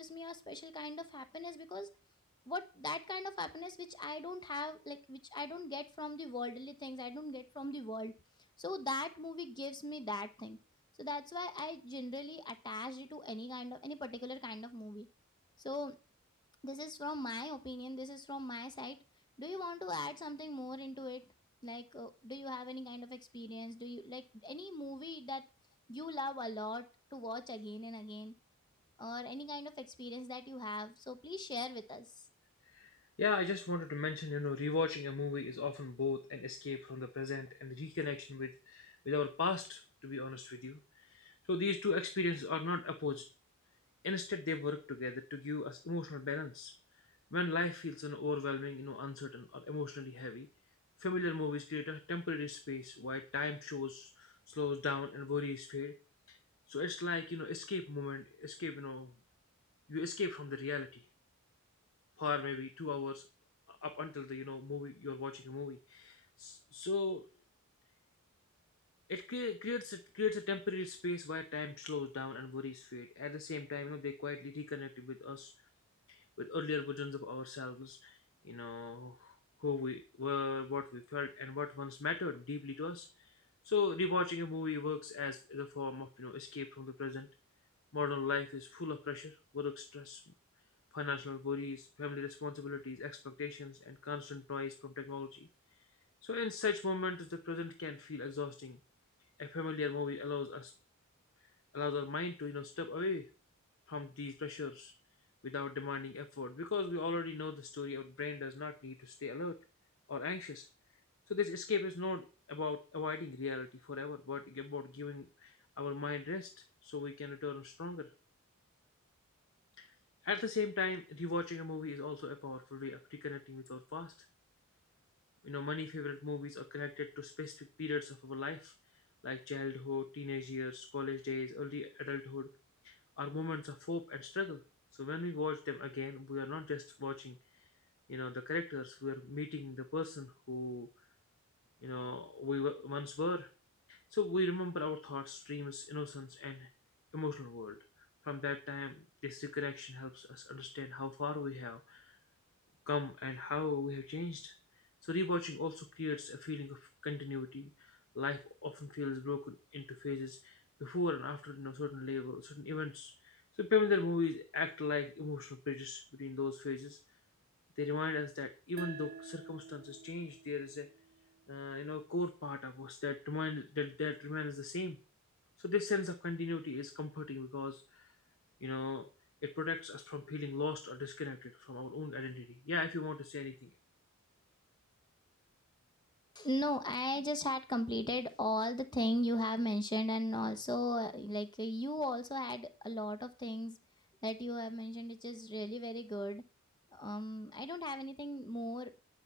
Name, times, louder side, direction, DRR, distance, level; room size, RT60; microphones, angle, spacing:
voice 1, 0.0-1.9 2.5-8.1 8.6-10.6 11.0-15.1 15.6-16.0 16.6-19.0 19.4-21.2 21.6-25.4 25.9-26.9 27.1-28.3 29.0-32.1 186.3-193.8 194.2-196.4 196.9-199.0, left 1 dB, 20° left, 10 dB, 1.0 m, -39 dB
voice 2, 32.7-43.2 44.0-46.7 47.3-50.5 51.0-55.9 56.3-56.4 56.7-59.1 59.9-61.1 62.2-63.2 63.7-67.2 69.1-75.5 76.1-78.2 78.4-79.3 79.6-87.3 87.9-90.2 90.9-95.5 96.2-98.8 99.4-100.7 101.7-103.3 103.9-104.9 105.4-109.5 110.1-110.7 111.3-118.1 119.8-119.9 120.2-124.1 125.4-128.7 129.2-132.5 132.8-134.6 134.9-137.7 138.1-140.9 141.8-143.5 143.9-146.7 147.1-147.8 148.2-152.2 152.9-167.0 167.8-170.9 171.5-175.0 175.6-178.1 178.6-179.1 179.4-183.7, left 4 dB, 65° left, 7 dB, 0.9 m, -38 dB
sound 1, 168.8-172.0, right 7 dB, 45° right, 0.6 m, -50 dB
9.8 x 5.8 x 8.1 m, 0.35 s
head